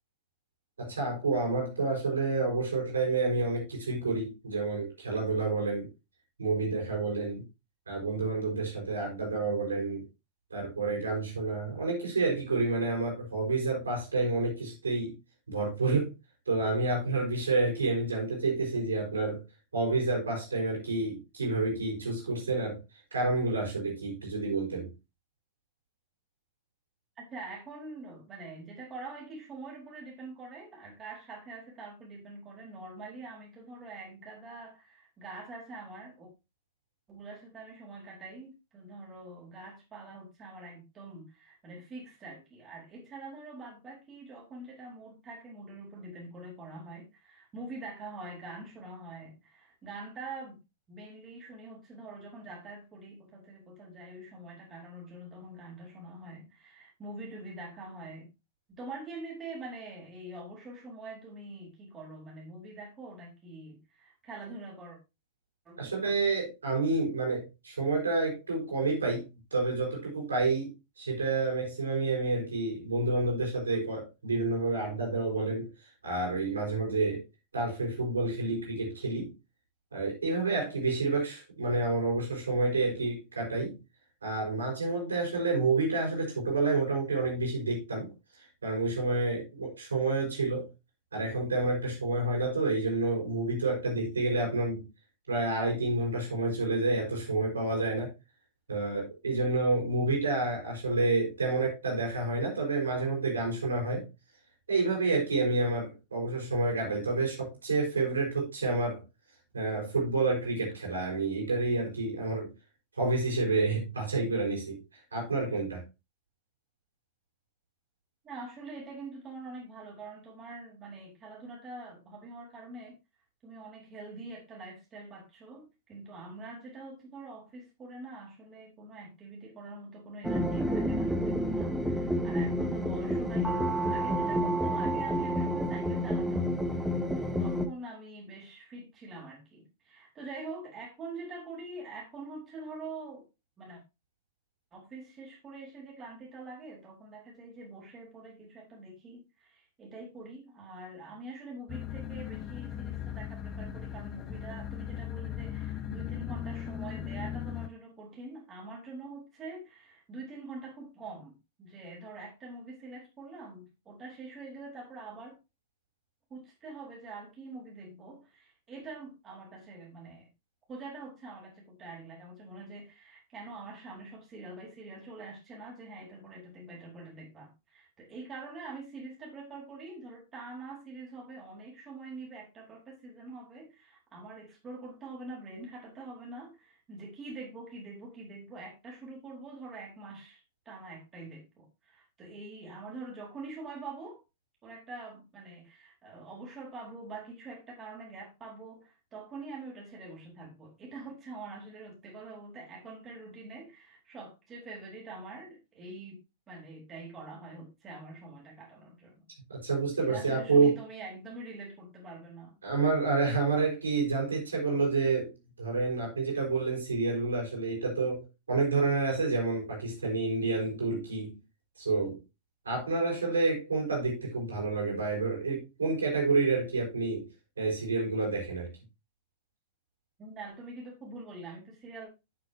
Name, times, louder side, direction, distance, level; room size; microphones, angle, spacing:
voice 1, 0.8-5.9 6.4-7.4 7.9-10.0 10.5-15.2 15.5-16.1 16.5-19.4 19.7-22.8 23.1-24.9 65.8-70.7 71.0-75.7 76.0-77.2 77.5-79.3 79.9-83.8 84.2-88.1 88.4-90.7 91.1-94.8 95.3-98.1 98.7-104.1 104.7-109.0 109.5-112.5 113.0-115.8 209.5-210.8 212.6-215.3 215.6-221.4 221.8-222.2 222.7-227.3 227.6-228.7, right 3 dB, 75° right, 5.2 m, -29 dB
voice 2, 27.2-36.3 37.1-50.6 50.9-58.3 58.8-65.0 65.6-66.3 118.2-122.9 123.4-136.9 137.2-143.3 143.6-143.8 144.7-161.3 161.6-165.4 166.3-170.3 170.7-194.2 194.6-206.2 206.5-209.2 210.0-212.6 230.2-232.1, right 3 dB, 25° right, 4.7 m, -45 dB
sound 1, 130.2-137.7, equal, 5° right, 1.6 m, -29 dB
sound 2, 151.7-157.7, left 10 dB, 30° left, 1.0 m, -38 dB
9.6 x 8.9 x 2.9 m
figure-of-eight pair, 90°, 0 cm